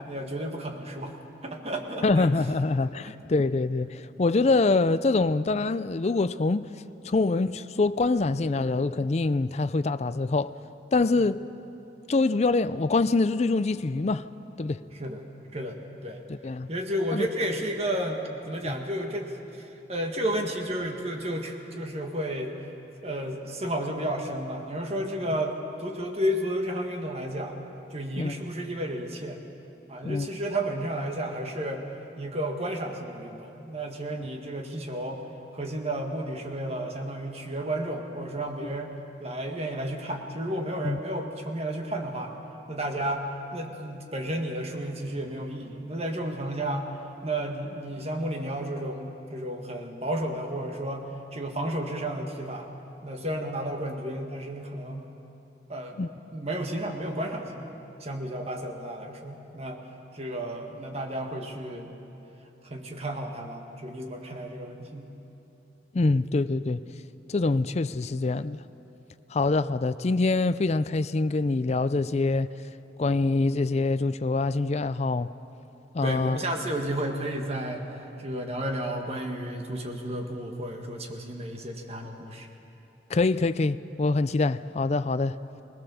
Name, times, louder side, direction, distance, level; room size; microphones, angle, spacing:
voice 1, 0.1-1.2 1.4-2.3 11.1-11.3 14.9-15.2 15.5-16.2 16.7-22.6 23.0-27.6 27.9-29.4 29.9-31.9 32.2-35.2 35.5-38.9 39.2-42.3 42.7-46.9 47.2-52.7 53.0-55.1 55.7-56.1 56.3-57.7 58.0-59.8 60.1-61.9 62.6-65.1 76.0-77.8 78.2-82.5, right 1 dB, 35° right, 1.6 m, -32 dB
voice 2, 2.0-6.7 7.0-10.5 10.9-11.4 12.1-14.3 14.6-14.8 16.4-16.7 17.1-17.3 18.6-18.7 28.2-28.4 30.0-30.3 40.8-41.0 56.0-56.1 65.9-66.8 67.3-68.6 69.3-72.5 73.0-75.3 75.9-76.4 83.1-85.4, left 3 dB, 35° left, 0.4 m, -25 dB
20.5 x 20.0 x 7.0 m
head